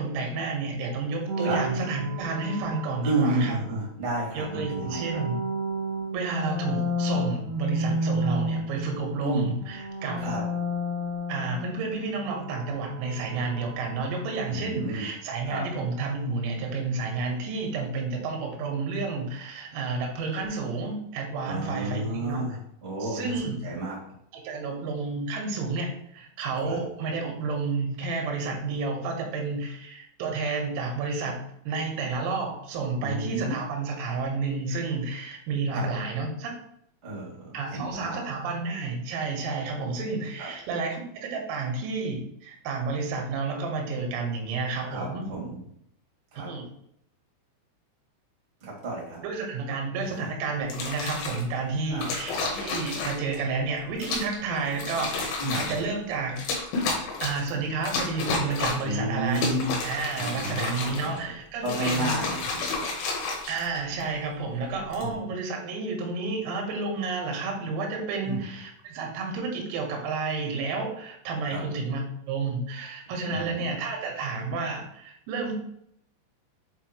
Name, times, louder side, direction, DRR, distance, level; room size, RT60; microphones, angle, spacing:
voice 1, 0.0-3.6 4.3-5.4 6.1-10.3 11.3-22.6 23.0-23.6 24.3-31.4 31.6-36.6 37.5-45.3 46.4-46.7 49.2-56.5 57.2-62.2 63.5-75.5, right 4 dB, 85° right, 2 dB, 4.0 m, -31 dB
sound 1, 1.3-3.7 4.3-9.2 9.5-14.4, equal, 65° right, 2.3 m, -32 dB
voice 2, 3.0-5.2 9.2-9.5 10.2-10.4 14.5-15.0 15.4-15.6 21.4-23.9 26.6-26.8 33.0-33.5 35.7-35.9 37.0-38.2 40.4-40.5 44.9-45.6 46.3-46.5 48.6-49.2 50.1-50.3 51.9-52.1 55.4-55.8 58.8-59.8 60.1-61.3 61.6-62.9 65.0-65.2 68.2-68.4 71.5-71.6 73.3-73.7, right 1 dB, 30° right, -5 dB, 1.2 m, -31 dB
sound 2, 50.6-51.4 52.0-53.4 54.0-54.4 54.7-55.8 56.4-57.5 57.8-58.9 59.3-61.2 61.6-64.0 64.7-65.1, left 3 dB, 70° left, 3.7 m, -31 dB
8.2 x 4.6 x 3.1 m, 0.73 s
omnidirectional pair, 6.0 m